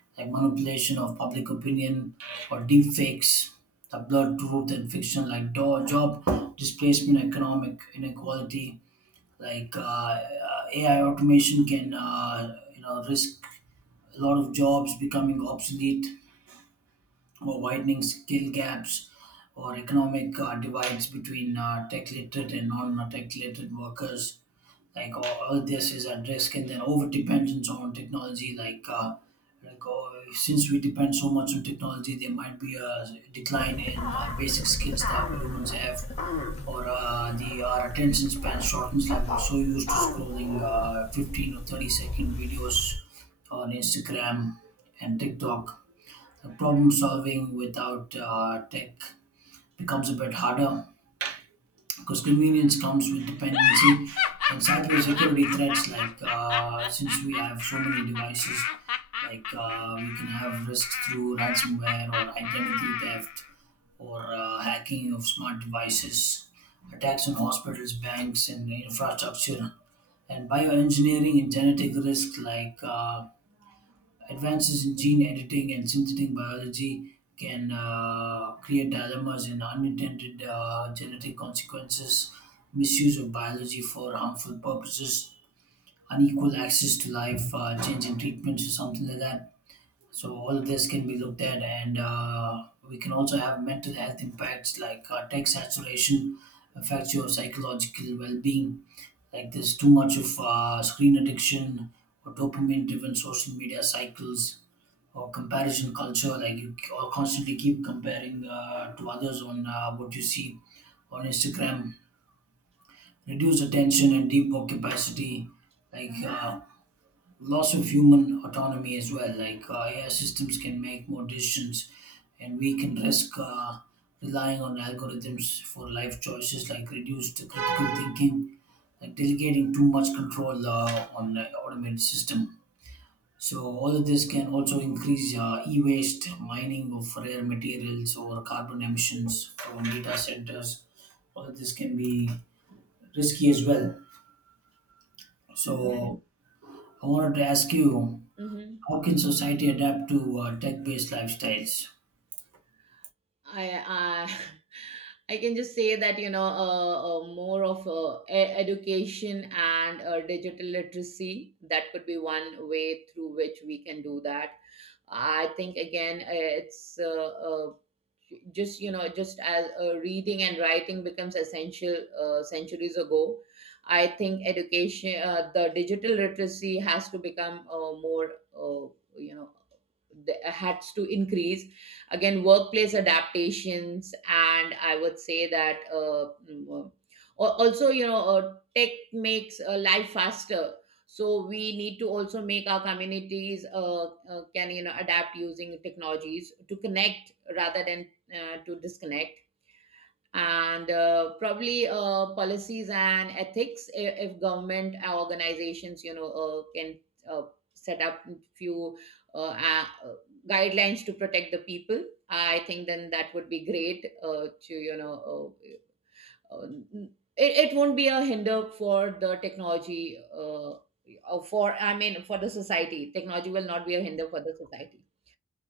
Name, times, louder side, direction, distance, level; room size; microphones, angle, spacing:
voice 1, 0.2-3.5 3.9-8.8 9.4-13.6 14.1-16.2 16.5-16.6 17.4-24.3 24.9-29.2 29.6-36.1 36.7-43.2 43.5-44.6 45.0-45.8 46.1-49.1 49.5-50.9 51.2-51.4 51.9-58.7 59.2-63.4 64.0-66.4 66.8-69.7 70.3-73.3 74.2-77.1 77.4-85.3 86.1-89.8 90.1-101.9 102.3-104.6 105.1-110.8 111.1-112.0 112.9-115.5 115.9-116.7 117.4-123.8 124.2-128.5 129.0-132.6 132.8-133.0 133.4-141.1 141.4-142.4 142.7-142.8 143.1-144.2 145.5-146.2 146.6-148.5 148.8-151.9, right 3 dB, 85° right, 0.6 m, -28 dB
sound 1, 33.6-43.0, left 2 dB, 30° left, 0.6 m, -32 dB
sound 2, 53.5-63.4, left 10 dB, 90° left, 0.4 m, -28 dB
voice 2, 145.7-146.0 148.4-148.8 153.5-167.8 168.5-179.5 180.1-186.9 187.4-190.8 191.1-199.4 200.3-207.0 207.3-207.5 207.9-215.8 216.2-217.1 217.4-220.8 221.1-224.9, right 5 dB, 30° right, 0.3 m, -29 dB
2.7 x 2.4 x 2.7 m
head